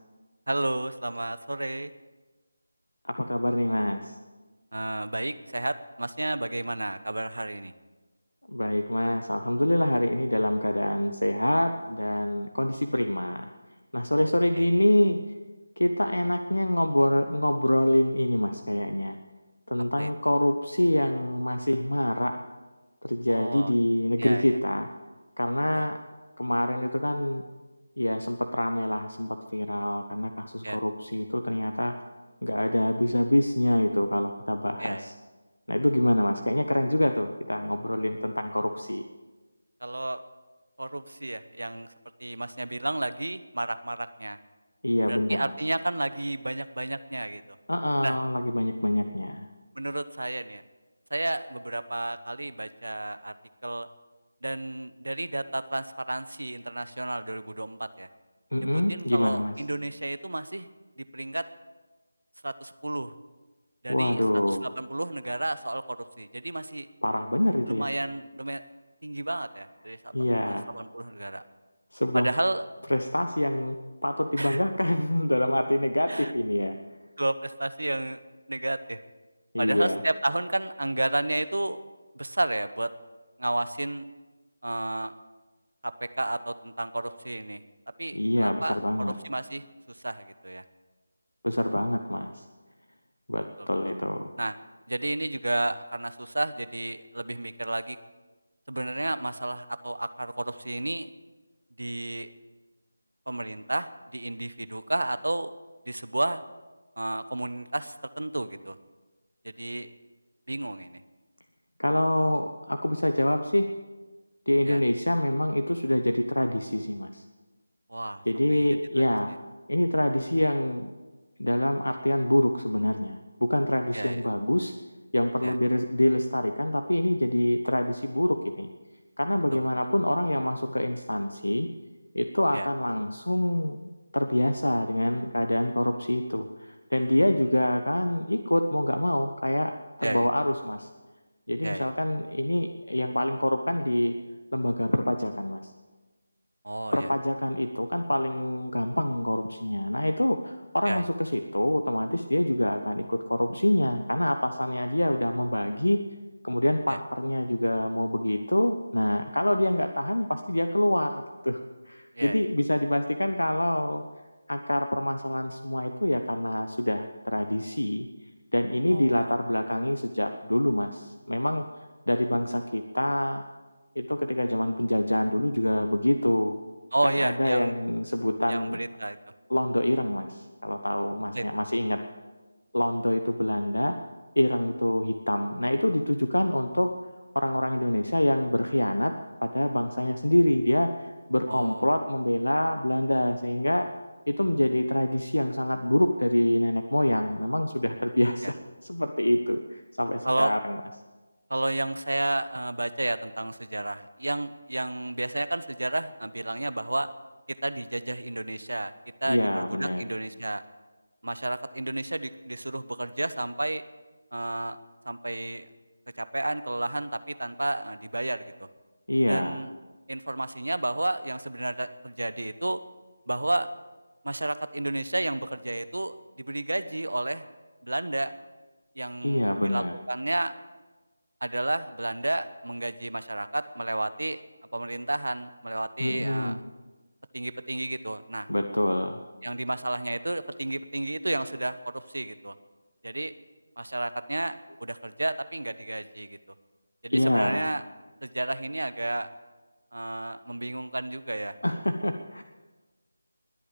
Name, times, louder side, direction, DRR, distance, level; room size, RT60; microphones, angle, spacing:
voice 1, 0.5-1.9 4.7-7.7 14.2-14.3 14.5-14.8 20.0-20.1 23.3-23.7 24.2-24.6 25.7-25.9 30.6-30.8 34.8-35.1 39.8-40.2 40.8-41.9 42.2-44.4 45.1-47.4 48.0-48.2 49.8-50.6 51.1-53.3 53.6-53.9 54.4-58.1 58.6-60.7 61.0-61.4 62.4-63.1 63.8-64.2 64.5-66.9 67.7-68.6 69.0-70.0 70.5-71.4 72.1-72.6 74.4-74.6 76.1-76.3 77.2-78.2 78.5-79.0 79.6-81.8 82.1-82.9 83.4-84.0 84.6-85.1 86.0-87.6 88.0-90.6 93.6-93.7 94.4-94.5 94.9-98.0 98.7-101.1 101.8-102.3 103.3-105.5 105.9-106.4 107.0-108.8 109.4-109.9 110.5-111.0 114.6-114.8 117.9-118.2 118.5-118.7 123.9-124.2 125.4-125.5 129.5-129.7 132.5-132.7 136.9-137.3 140.0-140.3 141.6-141.9 146.6-147.1 150.8-151.0 156.9-157.0 162.1-162.5 168.9-169.3 176.9-177.7 178.5-179.2 181.3-181.4 191.5-191.9 198.4-198.5 200.2-200.6 201.5-207.1 207.6-208.9 209.2-210.6 211.2-213.8 214.3-214.8 215.0-215.7 216.2-218.7 219.3-219.7 220.1-222.8 223.3-223.7 224.2-227.4 227.8-228.3 229.0-230.5 231.4-234.4 234.7-236.6 237.3-238.5 239.4-242.5 243.0-243.3 243.8-246.4 247.0-247.8 248.2-249.3 249.9-251.6, right 1 dB, 75° right, 13 dB, 1.0 m, -31 dB
voice 2, 3.1-4.2 8.5-13.5 13.9-15.2 15.8-19.2 19.7-22.4 23.0-24.9 25.4-26.0 26.4-27.4 28.0-31.9 32.4-35.1 35.7-39.1 44.8-45.4 47.7-49.5 58.5-59.5 63.9-64.6 67.0-67.9 70.1-70.6 71.9-72.3 72.9-76.7 79.5-80.0 88.1-89.1 91.4-92.4 93.3-94.3 111.8-113.7 114.5-117.2 118.3-119.3 119.7-120.9 121.4-124.7 125.1-128.7 129.2-131.7 132.1-140.9 141.5-144.1 144.5-145.7 146.9-156.0 156.4-164.0 164.5-168.1 168.5-171.6 172.1-173.4 173.9-176.5 177.0-178.8 179.5-182.0 182.7-184.0 184.4-186.9 187.3-189.2 189.4-193.9 194.3-198.6 198.8-200.8 209.3-210.0 219.1-219.6 229.2-229.9 236.0-236.6 238.5-239.2 247.1-247.6 251.6-252.4, left 1 dB, 85° left, 7 dB, 1.1 m, -26 dB
21.0 x 8.9 x 7.1 m, 1.2 s
figure-of-eight pair, 160°, 0 cm